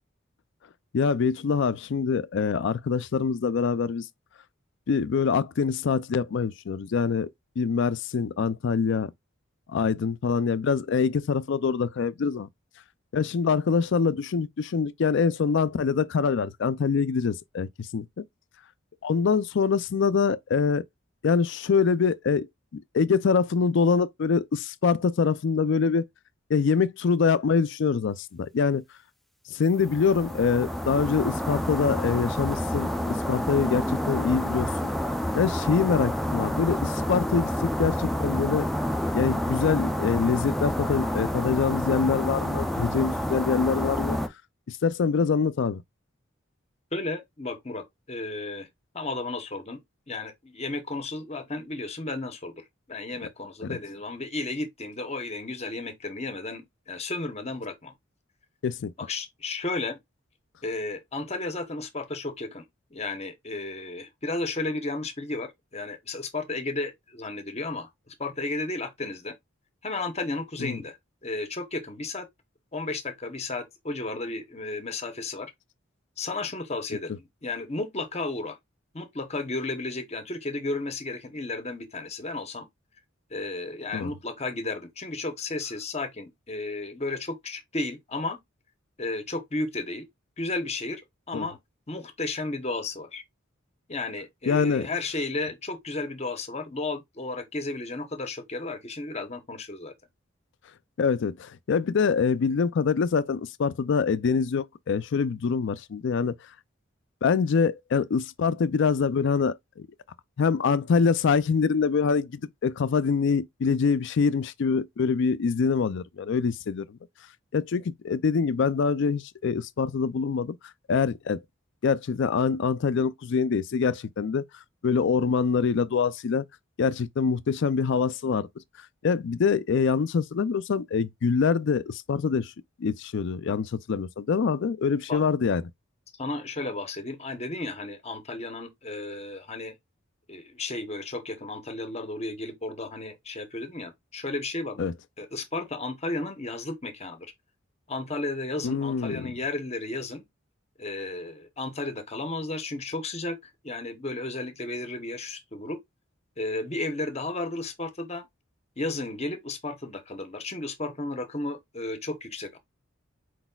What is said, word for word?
Ya Beytullah abi şimdi e, arkadaşlarımızla beraber biz bir böyle Akdeniz tatili yapmayı düşünüyoruz. Yani bir Mersin, Antalya, Aydın falan yani biraz Ege tarafına doğru da kayabiliriz ama. Ya şimdi arkadaşlarla düşündük düşündük yani en sonunda Antalya'da karar verdik. Antalya'ya gideceğiz e, kesinlikle. Ondan sonrasında da e, yani şöyle bir e, Ege tarafını dolanıp böyle Isparta tarafında böyle bir e, yemek turu da yapmayı düşünüyoruz aslında. Yani seni de biliyorum. Ee, daha önce Isparta'da e, yaşamışsın. Isparta'yı gerçekten iyi biliyorsun. Ben şeyi merak ettim abi. Böyle Isparta'ya gitsek gerçekten böyle yani güzel e, lezzetler tadayım, e, tadacağımız yerler var mı? Yiyeceğimiz güzel yerler var mı? İstersen biraz anlat abi. Şöyle bak Murat, eee tam adamına sordun. Yani yemek konusu zaten biliyorsun benden sordur. Ben yemek konusu dediğiniz Evet. zaman bir ile gittiğimde o ilin güzel yemeklerini yemeden, yani sömürmeden bırakmam. Kesinlikle. Bak ş- şöyle, eee, Antalya zaten Isparta çok yakın. Yani eee, biraz da şöyle bir yanlış bilgi var. Yani mesela Isparta Ege'de zannediliyor ama Isparta Ege'de değil, Akdeniz'de. Hemen Antalya'nın Hmm. kuzeyinde. Eee, çok yakın. Bir saat on beş dakika, bir saat o civarda bir eee, mesafesi var. Sana şunu tavsiye Çok güzel. ederim. Yani mutlaka uğra. Mutlaka görülebilecek, yani Türkiye'de görülmesi gereken illerden bir tanesi. Ben olsam e, yani Doğru. mutlaka giderdim. Çünkü çok sessiz, sakin, e, böyle çok küçük değil ama e, çok büyük de değil. Güzel bir şehir Doğru. ama muhteşem bir doğası var. Yani e, Yani her şeyle çok güzel bir doğası var. Doğal olarak gezebileceğin o kadar çok yer var ki şimdi birazdan konuşuruz zaten. evet, evet. Ya bir de e, bildiğim kadarıyla zaten Isparta'da e, deniz yok. E, şöyle bir durum var şimdi. Yani bence yani Isparta biraz da böyle hani hem Antalya sakinlerinde böyle hani gidip e, kafa dinleyebileceği bir şehirmiş gibi böyle bir izlenim alıyorum. Yani öyle hissediyorum ben. Ya çünkü e, dediğim gibi ben daha önce hiç e, Isparta'da bulunmadım. Eğer e, gerçekten An- Antalya'nın kuzeyindeyse gerçekten de böyle ormanlarıyla, doğasıyla gerçekten muhteşem bir havası vardır. Ya bir de e, yanlış hatırlamıyorsam e, güller de Isparta'da yetişi- yetişiyordu. Yanlış hatırlamıyorsam değil mi abi? Öyle bir şey Bak, vardı yani. sana şöyle bahsedeyim. Ay dedin ya hani Antalya'nın e, hani e, şey böyle çok yakın, Antalyalılar da oraya gelip orada hani şey yapıyor dedin ya. Şöyle bir şey var bak. Evet. E, Isparta Antalya'nın yazlık mekanıdır. Antalya'da yazın, Antalya'nın Hmm. yerlileri yazın. E, Antalya'da kalamazlar çünkü çok sıcak. Yani böyle özellikle belirli bir yaş üstü grup. E, bir evleri daha vardır Isparta'da. Yazın gelip Isparta'da kalırlar. Çünkü Isparta'nın rakımı e, çok yüksek.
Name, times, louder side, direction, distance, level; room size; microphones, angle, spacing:
voice 1, 0.9-4.1 4.9-7.3 7.6-9.1 9.7-12.5 13.1-18.2 19.0-20.8 21.2-26.0 26.5-28.8 29.5-34.7 35.3-37.5 37.8-38.7 39.1-44.2 44.7-45.8 53.7-53.8 58.6-58.9 70.6-70.8 83.9-84.1 91.3-91.5 94.5-94.8 101.0-106.4 107.2-109.9 110.4-117.0 117.5-120.6 120.9-121.4 121.8-124.4 124.8-126.5 126.8-128.5 129.0-132.5 132.8-135.6 144.8-144.9 148.6-149.3, left 5 dB, 65° left, 0.4 m, -25 dB
sound 1, 29.7-44.3, equal, ahead, 0.5 m, -29 dB
voice 2, 46.9-48.7 48.9-49.8 50.1-57.9 59.0-60.0 60.6-62.6 62.9-69.3 69.8-71.0 71.2-72.3 72.7-75.5 76.2-78.6 78.9-82.7 83.3-88.4 89.0-90.1 90.4-91.6 91.9-93.2 93.9-99.9 135.1-135.2 136.2-139.7 140.3-144.9 145.2-147.3 147.9-150.2 150.8-153.4 153.6-155.8 156.4-158.3 158.8-162.6, left 2 dB, 35° left, 0.9 m, -33 dB
4.7 x 4.1 x 2.3 m
head